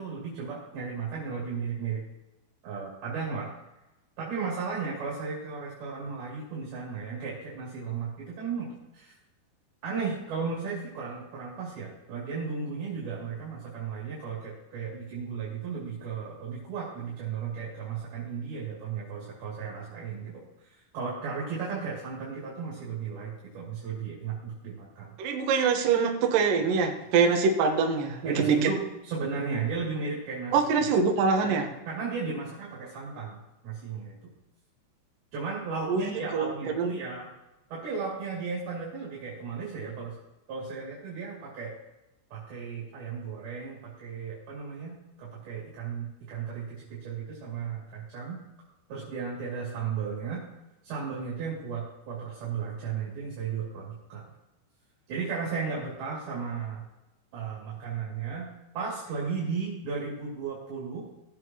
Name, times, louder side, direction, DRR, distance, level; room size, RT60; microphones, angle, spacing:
voice 1, 0.0-2.0 2.6-3.5 4.2-8.7 8.9-9.2 9.8-25.1 28.2-30.6 31.4-33.4 33.6-34.3 35.3-37.3 37.7-40.1 40.5-41.7 42.3-48.4 48.9-50.4 50.8-54.2 55.1-56.8 57.3-58.5 58.7-61.1, right 5 dB, 55° right, -6 dB, 4.4 m, -35 dB
voice 2, 25.2-28.7 30.5-31.7 35.9-36.5 36.8-37.0, right 5 dB, 70° right, 2 dB, 2.1 m, -24 dB
19.0 x 7.6 x 3.0 m, 0.98 s
omnidirectional pair, 5.6 m